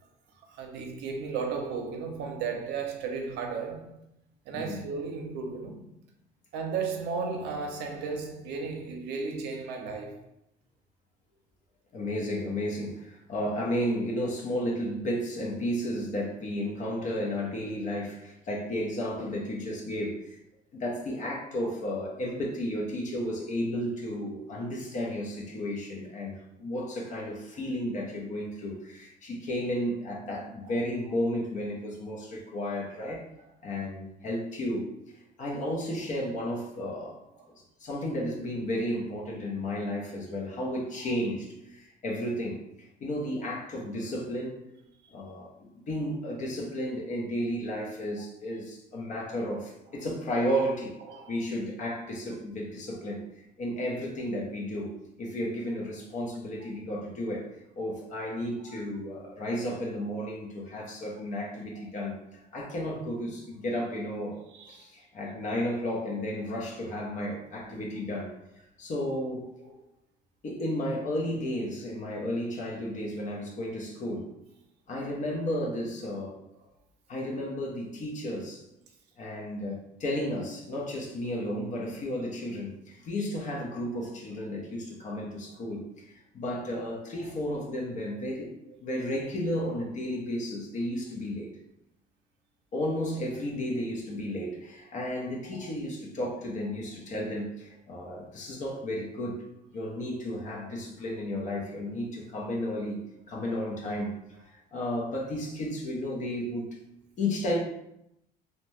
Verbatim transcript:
and it gave me a lot of hope. You know, from that day I studied harder, and I Mm. slowly improved. You know, and that small uh, sentence really really changed my life. Amazing, amazing. Uh, I mean, you know, small little bits and pieces that we encounter in our daily life, like the example that you just gave. That's the act of uh, empathy. Your teacher was able to understand your situation and what's the kind of feeling that you're going through. She came in at that very moment when it was most required, right? And helped you. I'd also share one of uh, something that has been very important in my life as well, how it changed everything. You know, the act of discipline. Uh, being uh, disciplined in daily life is is a matter of, it's a priority. We should act dis- with discipline in everything that we do. If we are given a responsibility, we got to do it. Or if I need to uh, rise up in the morning to have certain activity done, I cannot go to s- get up, you know, at nine o'clock and then rush to have my activity done. So i- in my early days, in my early childhood days when I was going to school, I remember this. Uh, I remember the teachers and uh, telling us, not just me alone, but a few other children. We used to have a group of children that used to come into school, but uh, three, four of them were very, were regular on a daily basis. They used to be late. Almost every day they used to be late, and the teacher used to talk to them, used to tell them, uh, "This is not very good. You need to have discipline in your life. You need to come in early, come in on time." Uh, but these kids, we know they would each time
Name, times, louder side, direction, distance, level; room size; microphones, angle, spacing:
voice 1, 0.5-4.0 4.5-5.9 6.5-10.2 41.0-41.1 51.1-51.4 58.6-58.8 64.5-64.8 69.6-69.8 87.2-87.3 95.5-95.7, right 5 dB, 85° right, 0.6 m, -35 dB
voice 2, 11.9-20.4 20.7-33.2 33.6-34.9 35.4-37.2 37.6-42.6 43.0-44.6 45.1-50.9 51.3-53.2 53.6-62.2 62.5-64.4 64.7-68.3 68.8-69.5 70.4-74.3 74.9-76.4 77.1-78.6 79.2-88.5 88.8-91.6 92.7-99.4 99.7-104.1 104.5-106.8 107.2-107.6, left 1 dB, 45° left, 0.6 m, -33 dB
2.6 x 2.1 x 3.1 m
cardioid pair, 110°, 17 cm